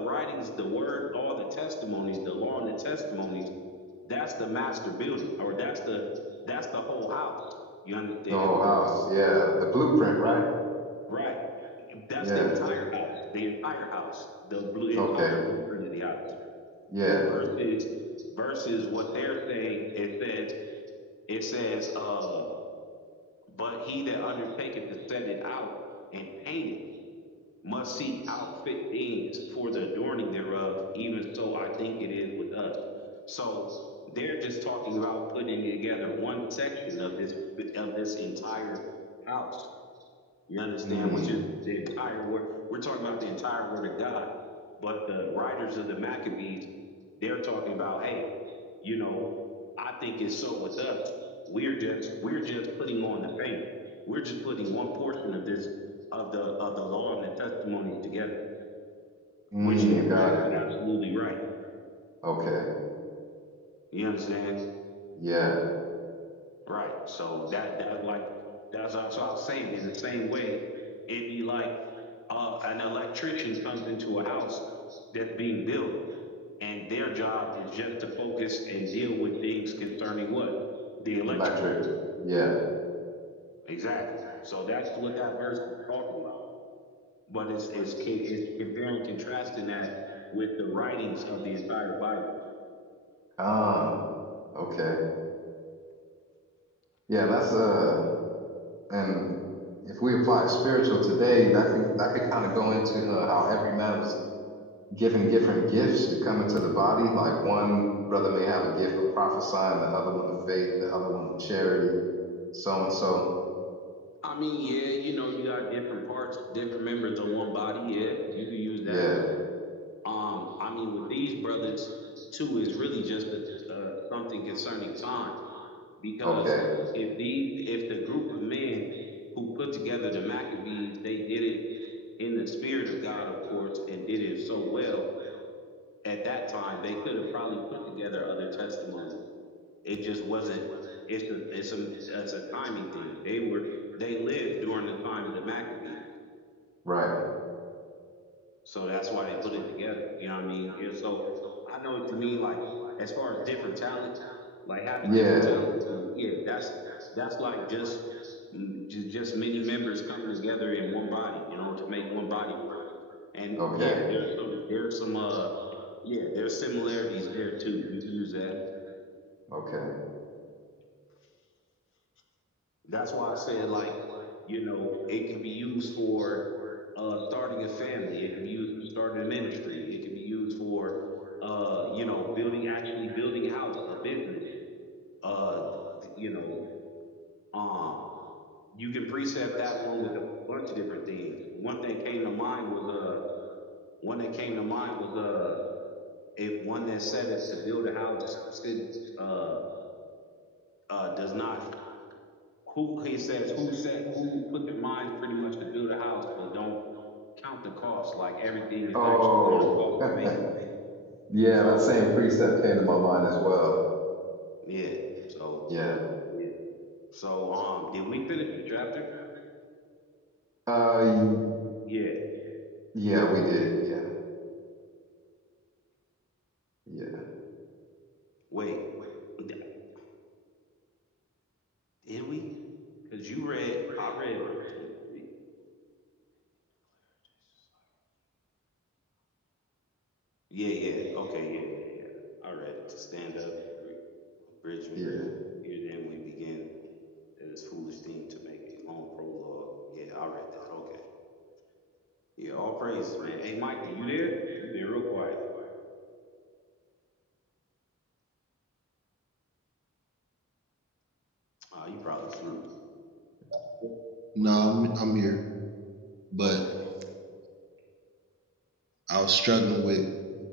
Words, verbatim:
writings, the word, all the testimonies, the law and the testimonies, that's the master building, or that's the that's the whole house. You understand? The whole house, yeah. The blueprint, right? Right. That's yeah. the entire house. The entire house. The blue okay. blueprint of the house. Yeah. Versus versus what they're saying, it says it says, uh, but he that undertaketh to set it out and paint it must seek out fit things for the adorning thereof, even so I think it is with us. So they're just talking about putting together one section of this of this entire house. You understand? Mm-hmm. Which is the entire word. We're talking about the entire word of God. But the writers of the Maccabees, they're talking about, hey, you know, I think it's so with us. We're just we're just putting on the paint. We're just putting one portion of this of the of the law and the testimony together. Mm, which is absolutely right. Okay. You understand? Yeah. Right. So that that like that's what I was saying. In the same way, it'd be like uh, an electrician comes into a house that's being built, and their job is just to focus and deal with things concerning what? The electric. Electric. Yeah. Exactly. So that's what that verse is talking about. But it's, it's, it's comparing and contrasting that with the writings of the entire Bible. Ah, okay. Yeah, that's uh, and if we apply spiritual today, that could, that could kind of go into uh, how every man is given different gifts to come into the body. Like one brother may have a gift of prophesying, the other one of faith, the other one of charity, so and so. I mean, yeah, you know, you got different parts, different members of one body. Yeah, you can use that. Yeah. Um, I mean, with these brothers too, is really just a, uh, something concerning time, because okay. if these, if the group of men who put together the Maccabees, they did it in the spirit of God, of course, and did it so well at that time, they could have probably put together other testimonies. It just wasn't. It's a, it's a, it's a timing thing. They were. They lived during the time of the Maccabees. Right. So that's why they put it together. You know what I mean? Yeah, so I know to me, like, as far as different talents, like having yeah. different talents, yeah, that's that's like just just many members coming together in one body, you know, to make one body. And okay. yeah, there's some, there's some uh yeah, there's similarities there too. You can use that. Okay. That's why I said, like, you know, it can be used for uh, starting a family. It can be used for starting a ministry. It can be used for, uh, you know, building, actually building a house, a business. Uh, you know, um, you can precept that one with a bunch of different things. One thing came to mind was, uh, one that came to mind was, uh, if one that said it to build a house, uh, uh, does not. Who he says who said who put their mind pretty much to build a house, but don't count the cost, like everything is oh. actually going to cost. Yeah, that same precept came to my mind as well. Yeah. So yeah. yeah. So um, did we finish the chapter? Uh. Yeah. Yeah, we did. Yeah. Yeah. Wait. Did we? Because you read, I read. Yeah, yeah, okay, yeah, yeah. I read it. To stand up, bridge me. Yeah. Here then we begin this foolish thing to make a long prologue. Yeah, I read that. Okay. Yeah, all praise, man. Hey, Mike, are you there? You've been real quiet. Oh, you probably sleep. No, I'm, I'm here, but I was struggling with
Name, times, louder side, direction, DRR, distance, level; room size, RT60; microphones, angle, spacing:
voice 1, 0.0-3.4 4.1-6.0 6.4-7.5 7.8-8.5 10.2-10.4 11.1-11.4 11.9-16.2 17.3-17.8 18.3-20.5 21.3-22.5 23.5-24.8 25.1-25.7 26.1-26.8 27.6-32.7 33.3-33.7 34.1-38.8 39.3-39.7 40.5-42.4 42.7-44.3 44.8-46.6 47.2-48.2 48.8-49.3 49.8-51.0 51.5-53.6 54.1-55.7 56.1-58.3 59.6-61.4 63.9-64.5 66.7-68.2 68.7-70.6 71.1-71.7 72.3-74.6 75.1-75.9 76.6-80.5 81.0-81.5 83.7-85.6 85.9-86.4 87.3-89.9 90.3-92.3 114.2-119.0 120.0-121.9 122.3-123.4 123.7-125.3 126.0-126.5 126.9-128.8 129.3-131.6 131.8-131.9 132.2-135.0 136.0-139.2 139.8-140.6 141.1-143.6 143.9-146.0 148.7-151.2 151.7-152.6 153.0-154.1 154.6-156.7 157.1-158.0 158.5-162.8 163.3-165.5 166.0-168.5 172.8-173.9 174.5-176.4 176.9-180.9 181.4-184.4 185.2-185.7 186.2-186.6 187.5-188.0 188.7-190.2 190.5-193.2 194.0-195.6 196.4-198.8 199.2-199.6 200.9-201.7 202.7-206.8 207.4-210.3 211.6-211.9 214.7-215.0 215.3-215.6 216.3-216.5 217.1-219.0 221.9-222.2 223.4-223.7 228.5-228.8 229.4-229.5 232.0-232.4 233.1-235.2 240.5-242.1 242.4-243.5 243.8-244.0 244.6-245.0 245.6-246.6 247.4-251.0 252.4-254.3 254.6-255.4 261.7-262.6 266.4-266.7, left 1 dB, 65° left, 4 dB, 1.3 m, -32 dB
voice 2, 8.3-10.4 12.2-12.5 15.0-15.3 16.9-17.2 21.8-21.9 28.2-28.4 33.7-33.8 40.8-41.3 50.7-50.8 59.5-60.5 62.2-62.7 65.2-65.6 67.5-67.6 78.9-79.0 81.2-81.8 82.2-82.6 90.1-90.2 93.4-93.9 94.5-95.0 97.1-98.0 98.9-99.3 99.8-104.1 104.9-111.9 112.5-113.2 114.6-114.7 118.0-118.1 118.8-119.4 120.5-120.7 121.0-121.1 122.2-122.3 125.0-125.1 125.4-125.7 126.2-126.6 130.7-130.8 133.5-133.6 136.7-137.1 137.7-137.8 142.0-142.1 142.9-143.1 145.4-145.6 145.9-146.0 146.9-147.2 150.7-150.8 152.8-152.9 154.2-154.4 155.0-155.5 155.9-156.0 156.9-157.0 157.8-157.9 158.2-158.3 161.5-161.7 162.7-162.8 163.6-164.0 165.3-165.7 166.9-167.0 169.5-169.9 174.1-174.2 175.8-176.3 179.7-179.8 183.1-183.2 183.9-184.0 187.9-188.3 189.6-189.7 192.8-193.0 195.1-195.3 197.4-197.5 198.3-198.4 201.8-201.9 205.2-205.4 206.4-206.5 207.8-207.9 208.9-210.3 211.3-213.7 215.7-216.0 217.9-218.2 220.7-221.4 222.9-224.1 226.9-227.2 234.4-234.5 244.9-245.3 254.0-254.1, equal, 15° right, -2 dB, 2.2 m, -26 dB
voice 3, 264.3-265.4 266.3-266.6 269.1-270.0, right 2 dB, 50° right, 6 dB, 0.9 m, -25 dB
8.2 x 7.9 x 8.6 m, 2.1 s
head